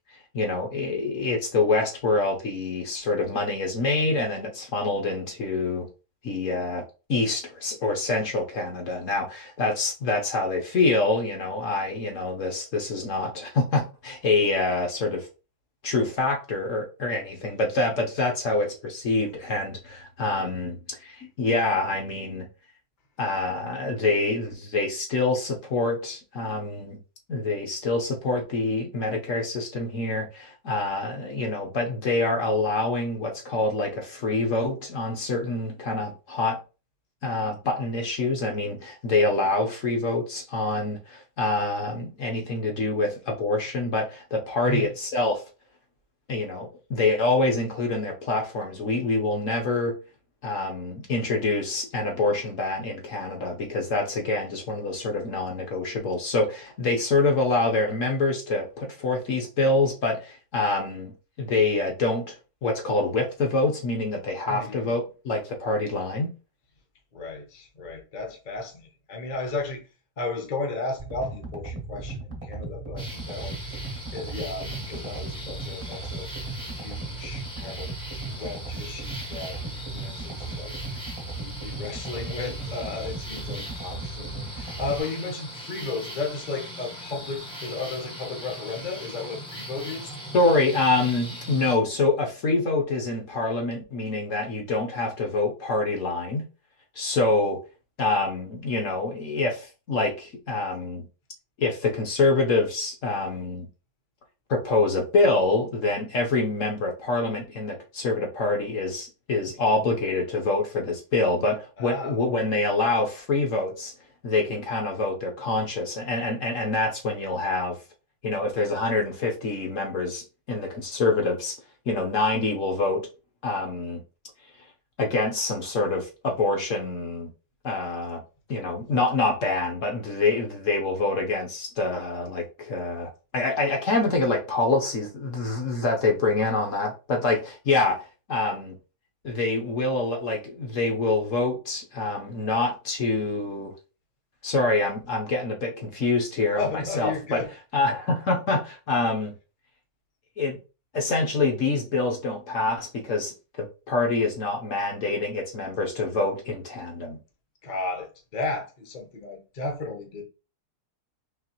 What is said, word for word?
You know, i it's the West where all the sort of money is made, and then it's funneled into the uh, East or, s- or Central Canada. Now, that's that's how they feel. You know, I, you know, this this is not a uh, sort of true factor or, or anything, but that but that's how it's perceived. And um, yeah, I mean, uh, they they still support um, they still support the Medicare system here, uh, you know, but they are allowing what's called like a free vote on certain kind of hot uh, button issues. I mean, they allow free votes on um, anything to do with abortion, but the party itself, you know, they always include in their platforms, we we will never um, introduce an abortion ban in Canada because that's again just one of those sort of non-negotiables. So they sort of allow their members to put forth these bills, but um, they uh, don't what's called whip the votes, meaning that they have to Hmm. vote like the party line. Right, right. That's fascinating. I mean, I was actually I was going to ask about the abortion question in Canada, but I, I don't. It, yeah, because that was that's a that's a huge kind of wedge issue that the United States is like be wrestling with. Uh, it seems like constantly. Uh, but you mentioned free votes. Is that just like a public? Is, are those like public referenda? Is that what a free vote is? Sorry, um, no. So a free vote is in Parliament, meaning that you don't have to vote party line. So, um, you know, if like um, if the Conservatives um, propose a bill, then every member of Parliament in the Conservative Party is is obligated to vote for this bill. But when Ah, when they allow free votes, they can kind of vote their conscience, and and and, and that's when you'll have, you know, if there's one hundred fifty members in the Conservatives, you know, ninety will vote um, against some sort of abortion, uh, you know, not not ban, but they they will vote against uh, like uh, I, I I can't even think of like policies that they bring in on that, but like yeah, um, they will like they will vote um, not to. Sorry, I'm I'm getting a bit confused here of oh no, you're myself, but good. uh, um, it essentially these bills don't pass because the party is not mandating its members to vote in tandem. Got it. That is something I definitely did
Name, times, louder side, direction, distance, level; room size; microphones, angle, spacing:
voice 1, 0.3-5.9 6.2-6.8 7.1-15.3 15.8-22.5 23.2-27.0 27.3-36.6 37.2-45.4 46.3-49.9 50.4-61.1 61.4-62.4 62.6-66.3 90.3-96.4 97.0-97.6 98.0-101.1 101.6-103.7 104.5-113.9 114.2-117.8 118.2-121.6 121.9-123.0 123.4-124.0 125.0-127.3 127.6-128.2 128.5-138.0 138.3-138.7 139.2-143.7 144.4-147.4 147.7-149.3 150.4-150.6 150.9-157.2, left 3 dB, 55° left, 1.2 m, -26 dB
voice 2, 64.5-65.0 67.1-69.8 70.2-76.3 76.7-77.9 78.3-80.7 81.3-90.2 111.8-112.2 146.6-147.5 157.6-160.2, left 3 dB, 40° left, 0.8 m, -34 dB
sound 1, 71.0-85.0, right 3 dB, 30° right, 0.7 m, -36 dB
sound 2, 73.0-91.8, equal, 5° left, 0.5 m, -40 dB
4.0 x 3.0 x 2.9 m
omnidirectional pair, 1.7 m